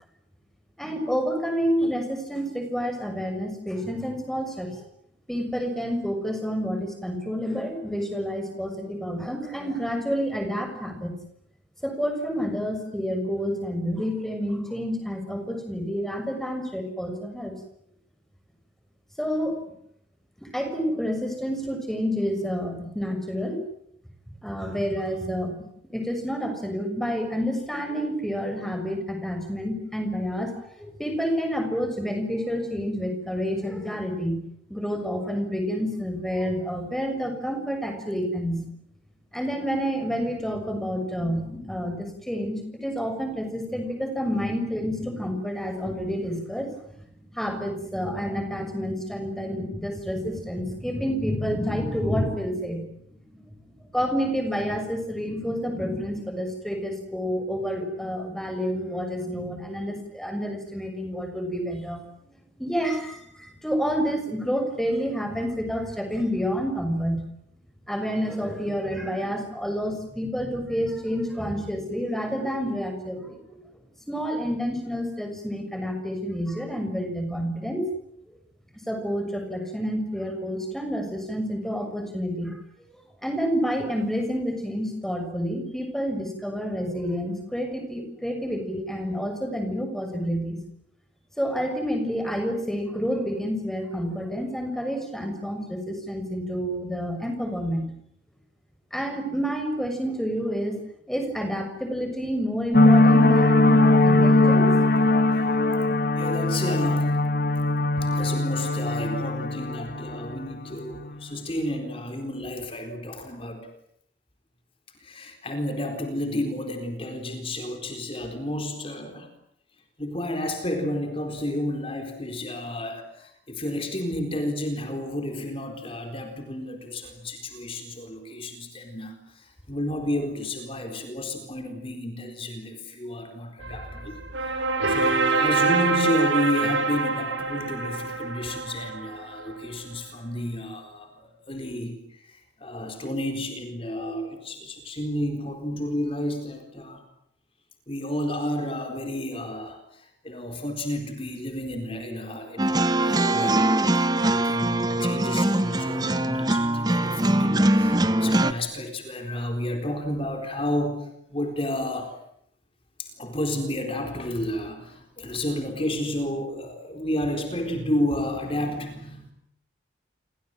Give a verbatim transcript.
And overcoming resistance requires awareness, patience, and small steps. People can focus on what is controllable, visualize positive outcomes, and gradually adapt habits. Support from others, clear goals, and reframing change as opportunity rather than threat also helps. So, I think resistance to change is uh, natural, uh, whereas uh, it is not absolute. By understanding fear, habit, attachment, and bias, people can approach beneficial change with courage and clarity. Growth often begins where, uh, where the comfort actually ends. And then when I when we talk about um, uh, this change, it is often resisted because the mind clings to comfort, as already discussed. Habits uh, and attachments strengthen this resistance, keeping people tied to what feels safe. Cognitive biases reinforce the preference for the status quo, overvaluing what is known and underst- underestimating what would be better. Yet, to all this, growth rarely happens without stepping beyond comfort. Awareness of fear and bias allows people to face change consciously rather than reactively. Small intentional steps make adaptation easier and build the confidence. Support, reflection, and clear goals turn resistance into opportunity. And then by embracing the change thoughtfully, people discover resilience, creativity, creativity and also the new possibilities. So ultimately, I would say growth begins where confidence and courage transforms resistance into the empowerment. And my question to you is Is adaptability more important than intelligence? Yeah, that's uh, that's the most uh, important thing that uh, we need to sustain in uh, human life, right? We're talking about having adaptability more than intelligence, uh, which is uh, the most uh, required aspect when it comes to human life. Because uh, if you're extremely intelligent, however, if you're not uh, adaptable to certain situations or locations, then uh, you will not be able to survive. So, what's the point of being intelligent if you are not adaptable? So, as humans, uh, we have been adaptable to different conditions and uh, locations from the uh, early uh, Stone Age, and uh, it's, it's extremely important to realize that. Uh, we all are uh, very uh, you know fortunate to be living in a, in a, in a era where everything changes on its own, and that's something that affected certain aspects where uh, we are talking about how would uh, a person be adaptable uh, in a certain location. So uh, we are expected to uh, adapt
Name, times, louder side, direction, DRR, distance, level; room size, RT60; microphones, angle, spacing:
voice 1, 0.8-4.8 5.3-11.1 11.8-17.5 19.2-19.6 20.4-23.6 24.4-34.4 34.7-38.6 39.3-46.7 47.3-52.9 53.9-67.2 67.9-73.6 74.1-77.9 78.3-78.4 78.9-82.6 83.2-90.6 91.4-97.9 98.9-100.8 101.1-104.7, equal, ahead, 6 dB, 6.4 m, -29 dB
hiss and boo, 102.7-111.1, left 2 dB, 50° left, 1.5 m, -20 dB
voice 2, 106.1-107.1 108.0-113.7 115.0-119.3 120.0-147.0 147.9-162.2 163.0-169.3, left 1 dB, 30° left, 6 dB, 4.2 m, -31 dB
sound 1, 133.6-139.5, right 3 dB, 85° right, 6.4 m, -25 dB
sound 2, 152.6-158.5, right 1 dB, 20° right, 1.2 m, -22 dB
30.0 x 25.0 x 7.7 m, 0.71 s
head